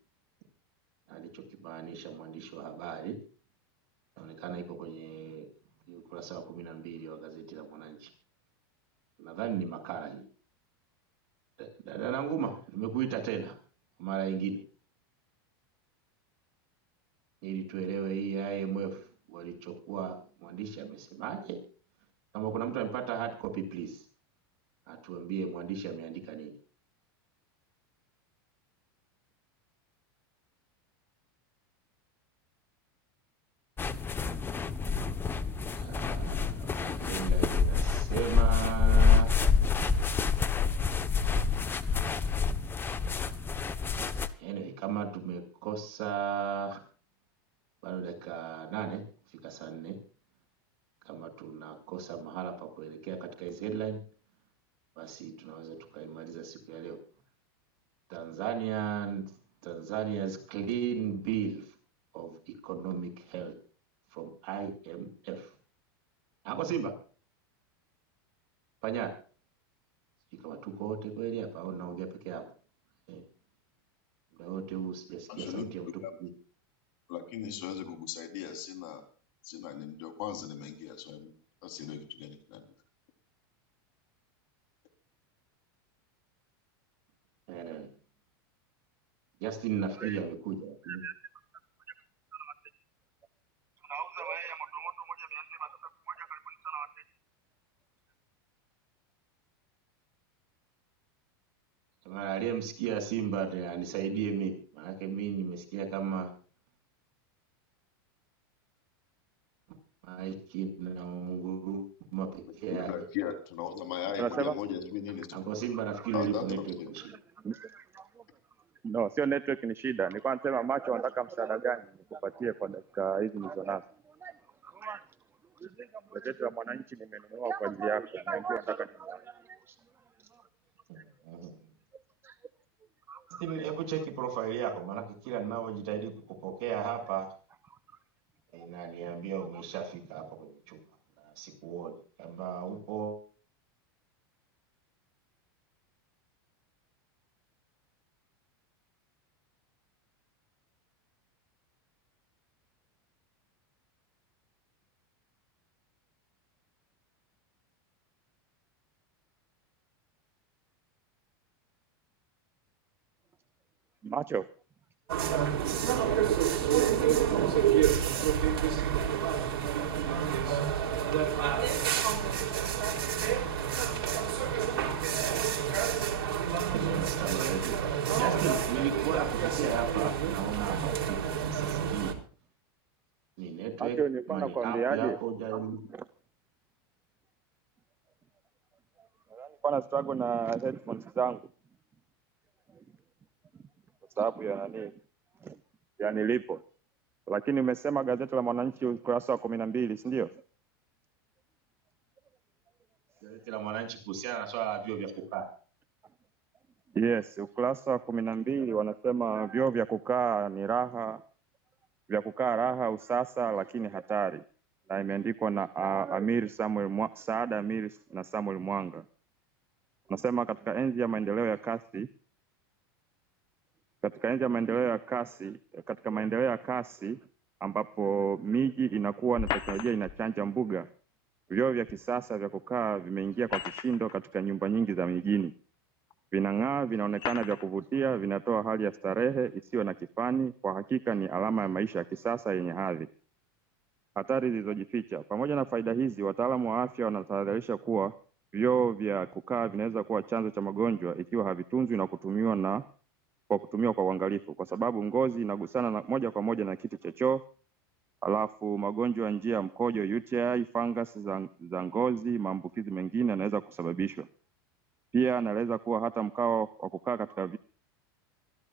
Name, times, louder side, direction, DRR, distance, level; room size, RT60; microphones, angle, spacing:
voice 1, 1.1-3.2 4.2-5.5 5.9-8.1 9.2-10.3 11.6-13.6 14.0-14.6 17.4-21.6 22.3-24.0 24.9-26.5 35.7-39.3 44.4-46.8 47.8-49.0 49.4-50.0 51.0-54.0 55.0-57.0 58.1-59.2 59.6-61.7 62.1-63.5 64.1-65.5 66.4-66.9 68.8-69.1 70.4-72.5 73.1-73.2 74.4-75.9 76.2-76.3 87.5-87.9 89.4-91.0 102.0-106.3 110.0-112.9 115.3-117.1 130.9-131.7 133.3-137.3 138.5-140.8 141.2-143.2 176.7-182.1 183.4-184.0 184.3-185.8 203.2-205.5, right 8 dB, 55° right, 2 dB, 7.4 m, -36 dB
Running on beach sand, 33.8-44.3, left 5 dB, 15° left, 1.2 m, -27 dB
voice 2, 75.3-75.7 76.0-76.1 77.1-79.0 79.5-81.3 81.6-82.6 112.7-115.4 116.1-116.9, left 9 dB, 65° left, 5 dB, 4.2 m, -38 dB
voice 3, 93.8-97.0 114.2-114.5 117.4-118.1 118.8-121.8 122.1-123.8 124.2-124.3 124.6-125.0 125.6-129.8 132.2-132.3 133.1-133.4 164.0-164.5 168.4-168.9 183.8-185.2 189.3-191.4 194.2-194.9 195.4-195.5 196.0-196.6 197.3-200.3 206.9-211.2 212.1-214.4 214.9-219.0 220.1-222.1 224.0-227.2 227.6-230.9 231.5-235.5 236.3-243.1 244.2-248.1 248.5-252.8 253.5-257.4 258.2-264.3 265.1-267.6, right 7 dB, 20° right, 15 dB, 0.6 m, -31 dB
sound 1, 165.1-182.1, right 9 dB, 85° right, 3.7 m, -28 dB
sound 2, 229.4-230.2 231.9-232.0 233.2-234.2 235.0-235.1 236.1-236.2 237.2-237.7, left 12 dB, 35° left, 1.2 m, -35 dB
25.0 x 15.5 x 2.6 m, 0.39 s
supercardioid pair, 125°, 12 cm